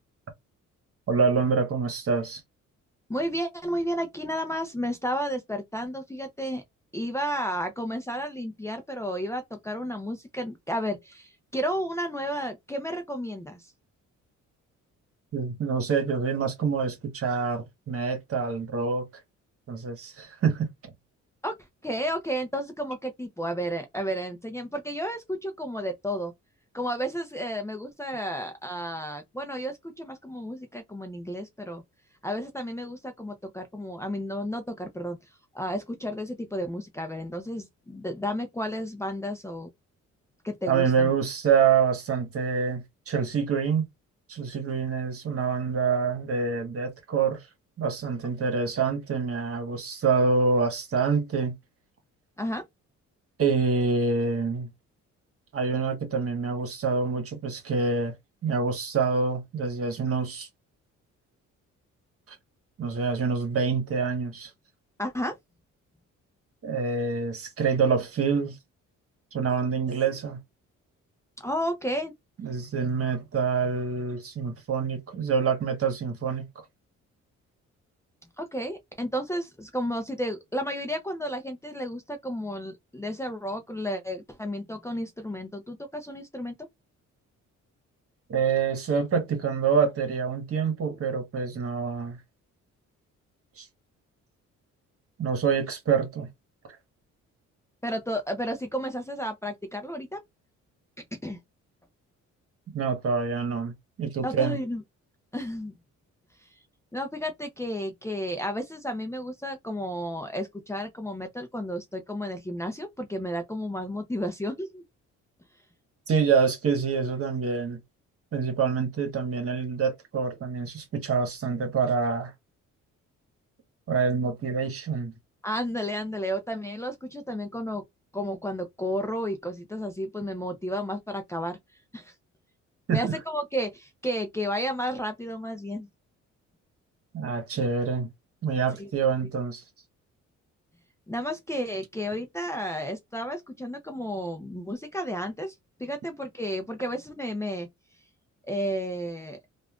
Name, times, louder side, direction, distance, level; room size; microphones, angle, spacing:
voice 1, 1.1-2.4 15.3-19.1 19.7-20.7 40.7-43.9 44.3-47.4 47.8-51.6 53.4-54.7 55.5-58.1 58.4-60.5 62.3-62.4 62.8-64.5 66.6-68.6 69.3-70.4 72.4-76.4 88.3-92.2 93.6-93.7 95.2-96.3 102.7-104.6 116.1-117.8 118.3-122.3 123.9-125.1 132.9-133.2 137.1-138.1 138.4-139.6, right 5 dB, 50° right, 1.3 m, -26 dB
voice 2, 3.1-6.6 6.9-13.7 21.4-21.5 21.8-26.3 26.7-31.8 32.2-35.2 35.5-39.7 40.4-41.1 52.4-52.6 65.0-65.3 71.4-72.1 78.4-86.5 97.8-100.2 101.1-101.4 104.2-104.8 105.3-105.7 106.4-106.5 106.9-114.8 125.4-127.8 128.1-131.6 131.9-132.1 132.9-135.9 138.8-138.9 141.1-145.5 145.8-147.7 148.5-149.4, equal, 10° left, 0.6 m, -32 dB
3.1 x 2.5 x 2.4 m
cardioid pair, 90°, 30 cm